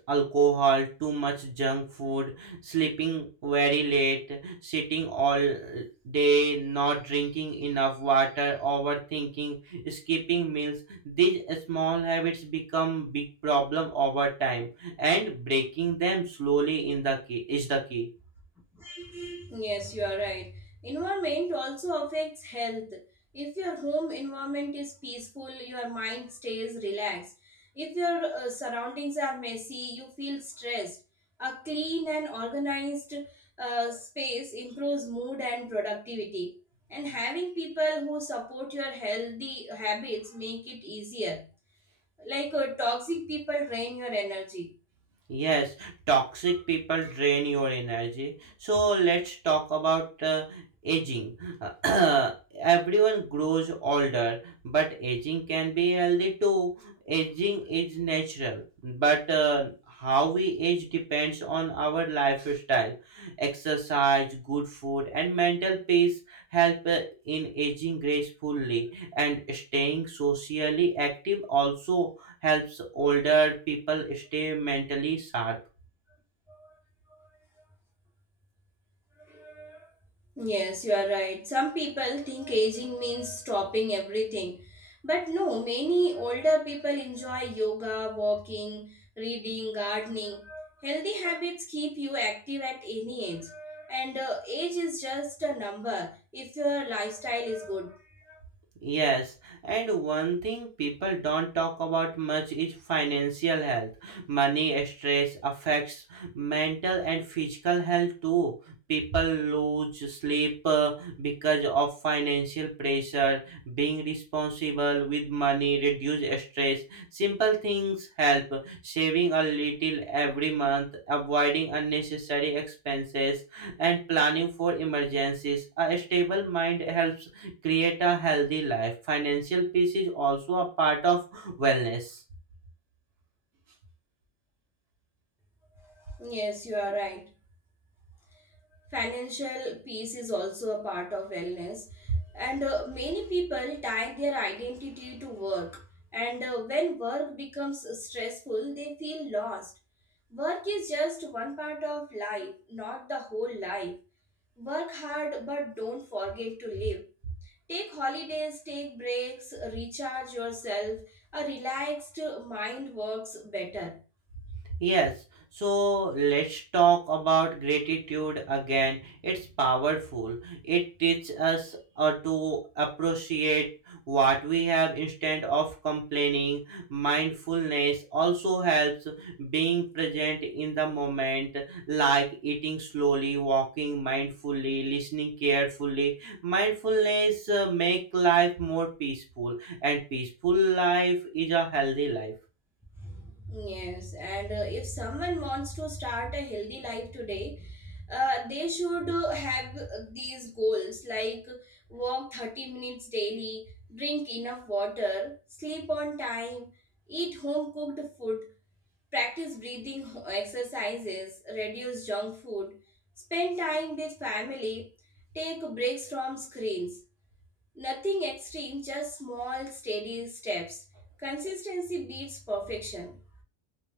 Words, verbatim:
alcohol, too much junk food, sleeping very late, sitting all day, not drinking enough water, overthinking, skipping meals. These small habits become big problem over time, and breaking them slowly in the key is the key. Yes, you are right. Environment also affects health. If your home environment is peaceful, your mind stays relaxed. If your uh, surroundings are messy, you feel stressed. A clean and organized uh, space improves mood and productivity. And having people who support your healthy habits make it easier. Like uh, toxic people drain your energy. Yes, toxic people drain your energy. So let's talk about uh, aging. Everyone grows older, but aging can be healthy too. Aging is natural, but uh, how we age depends on our lifestyle. Exercise, good food, and mental peace help uh, in aging gracefully. And staying socially active also helps older people stay mentally sharp. Yes, you are right. Some people think aging means stopping everything. But no, many older people enjoy yoga, walking, reading, gardening. Healthy habits keep you active at any age. And uh, age is just a number if your lifestyle is good. Yes, and one thing people don't talk about much is financial health. Money stress affects mental and physical health too. People lose sleep uh, because of financial pressure. Being responsible with money reduce stress. Simple things help. Saving a little every month, avoiding unnecessary expenses, and planning for emergencies. A stable mind helps create a healthy life. Financial peace is also a part of wellness. Yes, you are right. Financial peace is also a part of wellness, and uh, many people tie their identity to work. And uh, when work becomes stressful, they feel lost. Work is just one part of life, not the whole life. Work hard, but don't forget to live. Take holidays, take breaks, recharge yourself. A relaxed mind works better. Yes, so let's talk about gratitude again. It's powerful. It teaches us uh, to appreciate what we have instead of complaining. Mindfulness also helps being present in the moment, like eating slowly, walking mindfully, listening carefully. Mindfulness uh, make life more peaceful, and peaceful life is a healthy life. Yes, and uh, if someone wants to start a healthy life today, uh, they should uh, have uh, these goals like walk thirty minutes daily, drink enough water, sleep on time, eat home cooked food, practice breathing ho- exercises, reduce junk food, spend time with family, take breaks from screens. Nothing extreme, just small, steady steps. Consistency beats perfection.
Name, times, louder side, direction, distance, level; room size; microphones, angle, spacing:
voice 1, 0.1-18.1 45.3-75.6 98.8-108.5 108.9-132.2 164.8-165.1 165.5-192.3, right 4 dB, 60° right, 1.0 m, -27 dB
voice 2, 18.8-23.0 23.3-31.0 31.4-36.5 36.9-41.5 42.2-44.7 76.5-76.7 79.3-79.9 80.4-98.0 98.3-98.4 136.2-137.3 138.9-145.8 146.1-149.7 150.3-154.0 154.6-157.1 157.4-164.0 193.0-203.6 203.9-206.7 207.1-208.5 209.1-212.8 213.3-214.9 215.3-217.0 217.8-220.8 221.2-223.2, equal, 5° right, 0.4 m, -33 dB
2.5 x 2.0 x 3.1 m
omnidirectional pair, 1.2 m